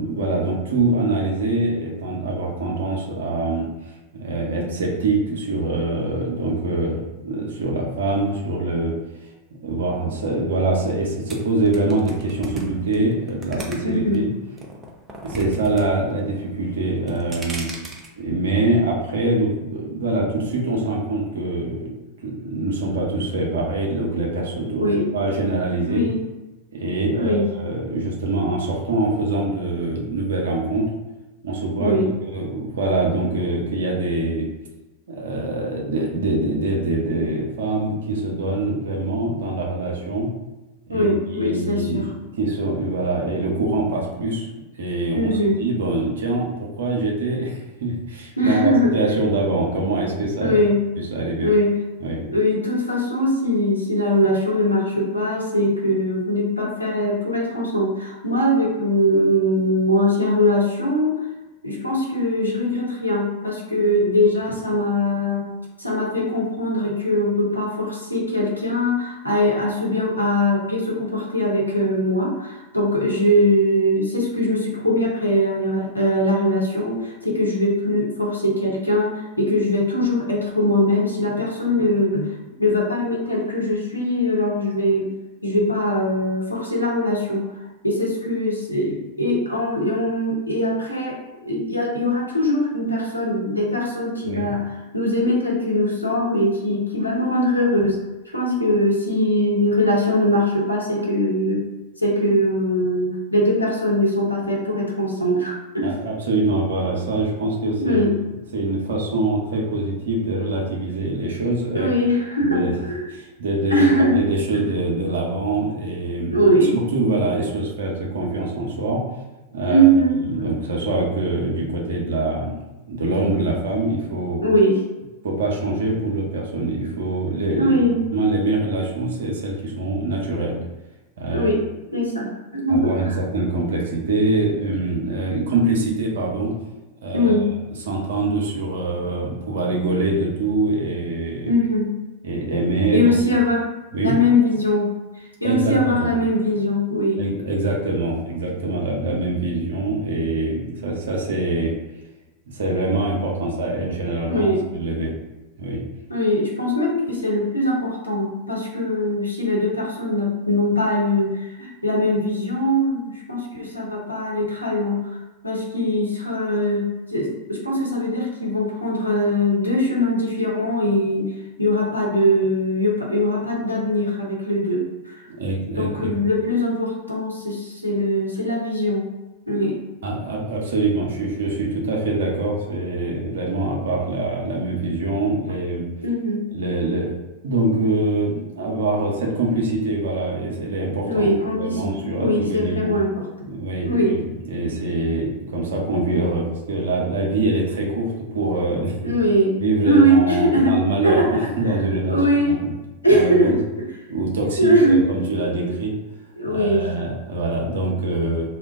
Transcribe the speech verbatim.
Voilà, de tout analyser et ten- avoir tendance à euh, être sceptique sur, euh, donc, euh, sur la femme, sur le. Voir, ça- voilà, c'est c'est se poser vraiment des questions sur l'utilité, euh, la sincérité. C'est ça la, la difficulté. Euh, mais après, donc, euh, voilà, tout de suite, on se rend compte que tout- nous ne sommes pas tous faits pareil, donc les personnes, il ne faut Oui, pas généraliser. oui, Et oui, euh, justement, en sortant, en faisant de nouvelles rencontres, on se voit que, oui, euh, voilà, donc, euh, qu'il y a des, euh, des, des, des, des- des- des femmes qui se donnent vraiment dans la relation et oui, oui, c'est qui, sûr. qui sont, voilà, et le courant passe plus. Et on se dit, Mhm. bon, tiens, pourquoi j'étais dans la situation d'avant? Comment est-ce que ça Oui, puisse arriver? oui, Oui, oui. De toute façon, si, si la relation ne marche pas, c'est que vous n'êtes pas fait pour être ensemble. Moi, avec mon, mon ancienne relation, je pense que je regrette rien parce que déjà, ça m'a, ça m'a fait comprendre qu'on peut pas forcer quelqu'un à, à se bien, à bien se comporter avec euh, moi. Donc, je, c'est ce que je me suis promis après la, rela- euh, la relation, c'est que je vais plus forcer quelqu'un et que je vais toujours être moi-même. Si la personne ne, ne va pas aimer tel que je suis, alors je vais, je vais pas euh, forcer la relation. Et c'est ce que c'est. Et, en- et, en- et après, il y a- il y aura toujours une personne, des personnes qui oui, va nous aimer tel que nous sommes et qui, qui va nous rendre heureuses. Je pense que si une relation ne marche pas, c'est que, c'est que euh, les deux personnes ne sont pas faites pour être ensemble. a- absolument. Voilà, ça, je pense que c'est Oui, c'est une façon très positive de relativiser les choses et oui, de, de, de, de parler des choses de, de l'avant et oui. surtout, voilà, il faut se faire très confiance en soi. Euh, Mhm. donc, que ce soit que du côté de la, de l'homme ou de la femme, il faut, Oui, faut pas changer pour l'autre personne. Il faut, les, oui, justement, les meilleures relations, c'est celles qui sont naturelles. Euh, oui, c'est ça. Avoir une certaine complexité, une, euh, une complicité, pardon, euh, Oui, s'entendre sur euh, pouvoir rigoler de tout et, mhm. et aimer. Et Donc, aussi avoir la oui, même vision. Et aussi avoir la exactement. même vision, oui. Ex- Exactement, exactement la, la même vision. Et ça, ça c'est, c'est vraiment important. Ça aide généralement à se Oui, relever. Oui, oui, je pense même que c'est le plus important parce que si les deux personnes n'a- n'ont pas le, la même vision, je pense que ça va pas aller très loin. Parce qu'il sera, c'est- je pense que ça veut dire qu'ils vont prendre euh, deux chemins différents et il y aura pas de, il y aura pas il y aura pas d'avenir avec les deux. Ex- Donc, ex- le plus important, c'est c'est le, c'est la vision. Oui, a- a- absolument. Je, je suis tout à fait d'accord. C'est vraiment avoir la, la même vision. Les, Mhm. les, les- donc, euh, avoir cette complicité, voilà, et c'est- elle est importante Oui, vraiment complicité. sur, à tous Oui, les c'est vraiment niveaux. important. Oui, Oui, oui. Et c'est comme ça qu'on vit heureux. Parce que la, la vie, elle est très courte pour euh, oui, vivre oui, dans, dans le malheur, dans une relation oui, malheureuse ou toxique, comme tu l'as décrit. oui. Euh, voilà, donc. euh,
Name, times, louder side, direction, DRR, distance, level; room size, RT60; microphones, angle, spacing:
voice 1, 0.0-3.7 4.1-8.9 9.6-14.3 15.2-17.7 18.2-21.9 22.2-24.9 25.1-26.1 26.7-30.9 31.4-34.5 35.1-40.3 40.9-41.1 41.3-42.1 42.4-44.5 44.8-50.6 51.0-51.5 52.0-52.2 94.2-94.5 105.8-108.0 108.5-111.9 112.4-112.8 113.1-116.4 116.7-119.0 119.5-119.9 120.2-122.6 122.9-124.4 125.2-127.8 128.1-130.6 131.2-131.5 132.7-136.5 137.0-137.4 137.9-141.5 142.2-143.4 143.9-144.2 145.4-146.1 147.2-151.7 152.5-155.1 155.6-155.8 175.3-176.1 180.0-185.9 186.5-187.1 187.4-191.2 191.6-192.9 193.4-199.1 199.6-202.7 203.1-203.6 204.1-205.9 206.4-208.4, right 2 dB, 65° right, -1 dB, 0.6 m, -24 dB
sound 1, 11.3-14.2 14.6-15.8 16.1-16.6 17.0-18.1, right 1 dB, 15° right, 0.5 m, -35 dB
voice 2, 13.8-14.3 24.8-25.1 25.8-26.2 27.1-27.5 31.8-32.1 40.9-42.1 45.1-45.6 48.4-48.9 50.4-50.8 51.4-51.8 52.3-61.2 61.6-65.5 65.8-82.3 82.6-85.1 85.4-87.4 87.8-98.0 98.3-101.6 102.0-105.9 107.8-108.2 111.7-113.1 113.7-114.2 114.5-114.6 116.3-116.8 119.7-120.2 124.4-124.8 127.5-128.0 131.3-131.6 131.9-133.1 137.1-137.5 141.5-141.9 142.9-143.7 144.0-144.9 145.4-147.3 154.3-154.6 156.1-165.1 165.4-171.3 171.6-175.2 175.7-179.1 179.5-179.8 186.0-186.4 191.1-193.5 193.8-194.2 199.0-199.6 199.8-200.8 201.0-201.4 202.1-202.5 203.0-203.9 204.6-205.0 206.4-206.9, equal, 85° left, -3 dB, 0.7 m, -21 dB
2.4 x 2.2 x 3.5 m, 1.1 s
figure-of-eight pair, 90°, 0 cm